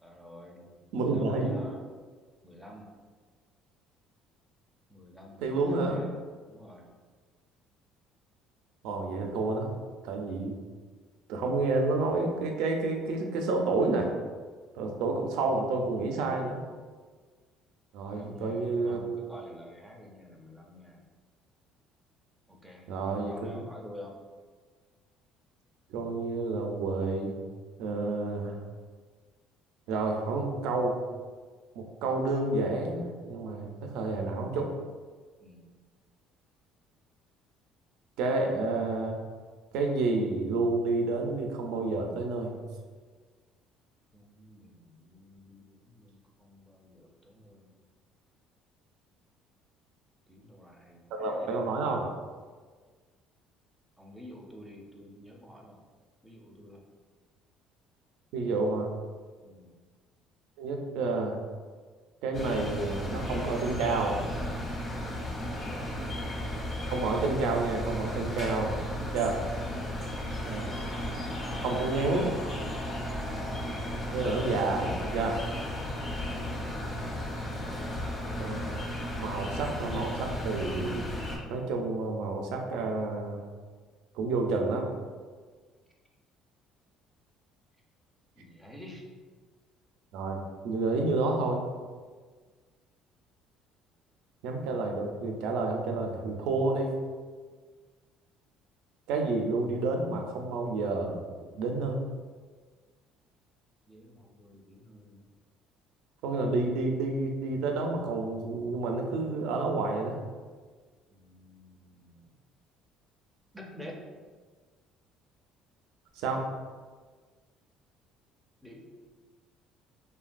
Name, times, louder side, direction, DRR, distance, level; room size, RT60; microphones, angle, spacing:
voice 1, 0.0-1.8 2.4-2.9 4.9-6.2 6.5-6.9 18.1-21.0 22.5-24.2 35.4-35.6 44.1-47.7 50.3-51.7 54.0-55.8 56.2-56.8 59.4-59.7 65.2-66.0 68.8-69.1 69.9-70.2 88.4-89.0 103.9-105.2 111.1-112.3 113.5-114.0 118.6-118.8, left 1 dB, 5° right, -2 dB, 0.4 m, -49 dB
voice 2, 0.9-1.6 5.4-6.0 8.8-9.7 10.0-10.5 11.3-14.1 14.7-16.6 17.9-19.0 22.9-23.7 25.9-27.3 27.8-28.5 29.9-31.0 31.8-34.7 38.2-39.2 39.7-42.5 51.1-52.2 58.3-58.9 60.6-61.4 62.2-64.2 66.9-69.4 70.4-70.7 71.6-72.3 74.1-75.4 78.4-78.8 79.2-81.0 81.5-83.4 84.1-84.9 90.1-91.6 94.4-96.9 99.1-101.2 101.6-102.0 106.2-110.2 116.2-116.4, right 3 dB, 80° right, 2 dB, 0.4 m, -29 dB
sound 1, 62.3-81.4, left 1 dB, 50° left, 0.8 m, -35 dB
3.0 x 2.2 x 2.5 m, 1.5 s
cardioid pair, 155°, 0 cm